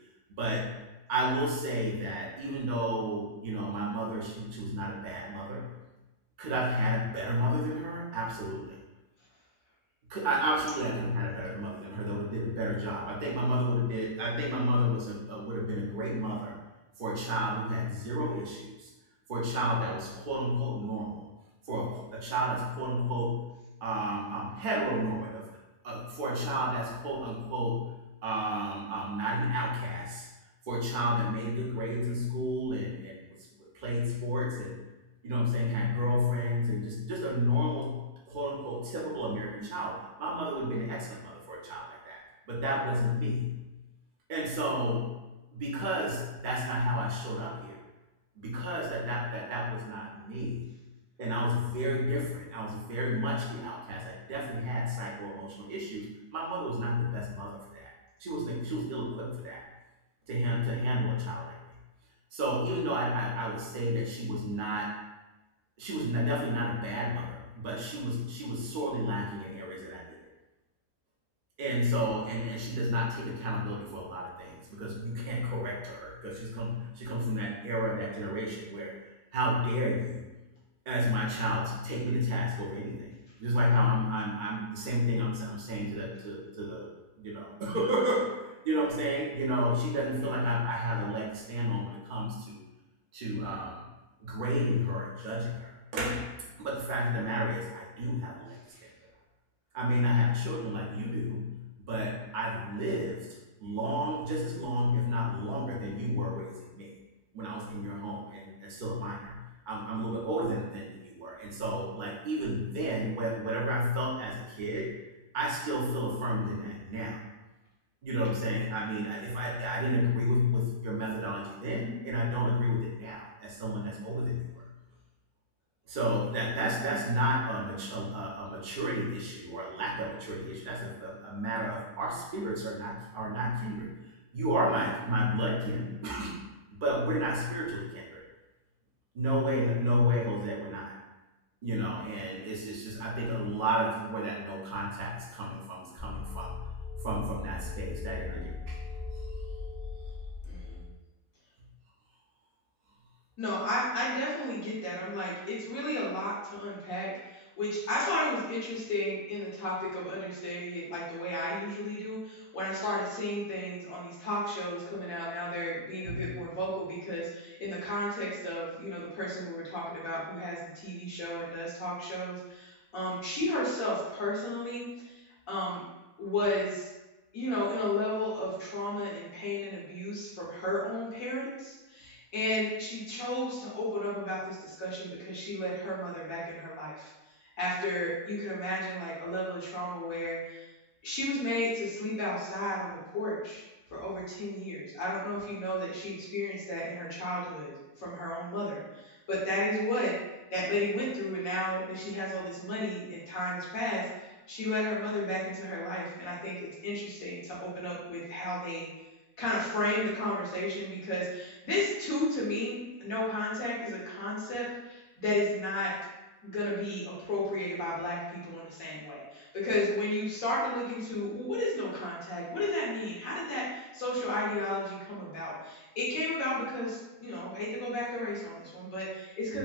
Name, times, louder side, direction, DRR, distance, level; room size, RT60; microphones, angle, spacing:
voice 1, 0.3-0.8 1.1-5.7 6.4-8.8 10.1-16.6 17.0-18.9 19.3-21.3 21.7-23.5 23.8-25.5 25.8-30.3 30.7-33.2 33.7-34.8 35.2-42.2 42.5-43.6 44.3-45.2 45.5-47.8 48.4-50.7 51.2-57.9 58.2-59.7 60.3-61.8 62.3-65.0 65.8-70.2 71.6-78.9 79.3-80.3 80.9-83.1 83.4-86.9 87.2-92.6 93.1-93.9 94.2-98.9 99.7-103.3 103.6-106.9 107.3-114.9 115.3-117.2 118.0-124.6 125.9-134.0 134.3-136.4 136.8-138.2 139.1-141.0 141.6-146.5 147.0-148.8 151.6-151.7 166.0-166.3 229.5-229.6, left 1 dB, 50° right, -4 dB, 0.6 m, -31 dB
sound 1, 146.0-150.9, left 4 dB, 45° left, 0.6 m, -38 dB
voice 2, 150.4-150.8 153.4-174.9 175.5-175.8 176.2-176.9 177.3-187.1 187.6-190.7 191.0-200.2 200.5-208.9 209.4-215.9 216.4-229.6, left 1 dB, 70° left, -6 dB, 1.4 m, -33 dB
4.0 x 2.0 x 2.4 m, 1.0 s
omnidirectional pair, 1.6 m